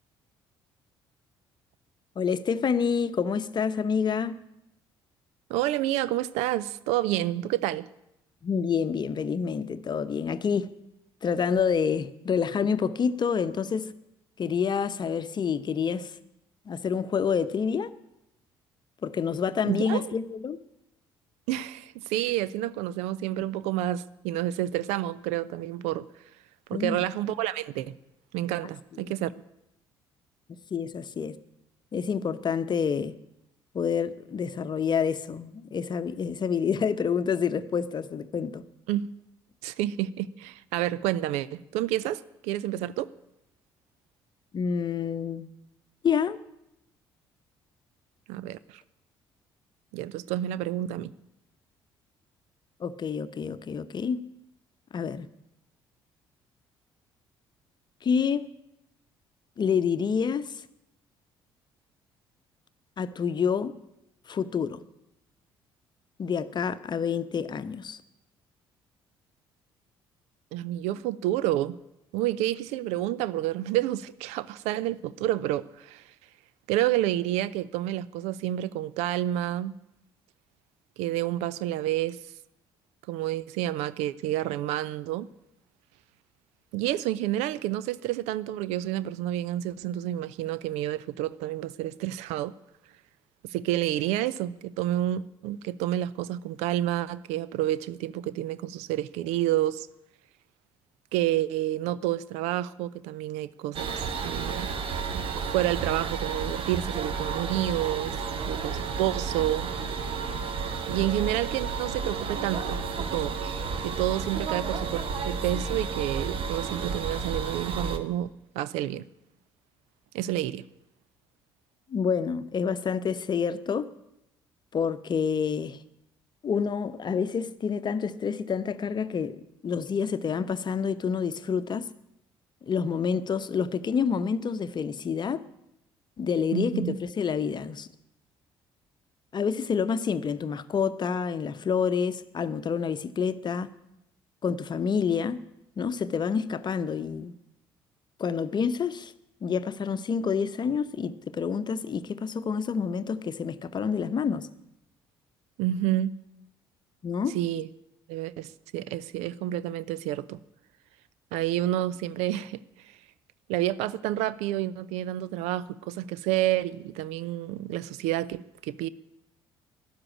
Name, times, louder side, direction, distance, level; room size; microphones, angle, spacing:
voice 1, 2.2-4.4 8.4-10.7 11.2-13.9 14.4-16.1 16.7-17.9 19.0-20.6 26.7-27.0 30.7-31.4 31.9-33.1 33.7-38.6 44.5-45.5 46.0-46.4 52.8-54.2 54.9-55.3 58.0-58.5 59.6-60.6 63.0-63.7 64.3-64.8 66.2-68.0 121.9-123.9 124.7-125.8 126.4-131.9 132.7-135.4 136.2-137.9 139.3-143.7 144.4-145.4 145.8-147.3 148.2-149.1 149.4-154.5 157.0-157.3, left 6 dB, 35° left, 0.9 m, -28 dB
voice 2, 5.5-7.9 19.6-20.1 21.5-26.1 26.7-28.0 28.3-29.4 38.9-39.1 39.6-43.1 48.3-48.8 49.9-51.1 70.5-71.8 72.1-76.1 76.7-79.7 81.0-82.2 83.1-85.3 86.7-92.5 93.4-99.9 101.1-104.7 105.1-105.2 105.5-108.1 108.5-109.7 110.8-113.4 113.8-119.0 120.1-120.6 136.5-137.0 155.6-156.1 157.3-157.7 158.1-160.4 161.3-163.0 163.5-168.9, right 13 dB, 60° right, 0.5 m, -29 dB
sound 1, 103.7-118.0, right 5 dB, 45° right, 1.3 m, -32 dB
12.5 x 11.5 x 8.7 m
figure-of-eight pair, 50°, 13 cm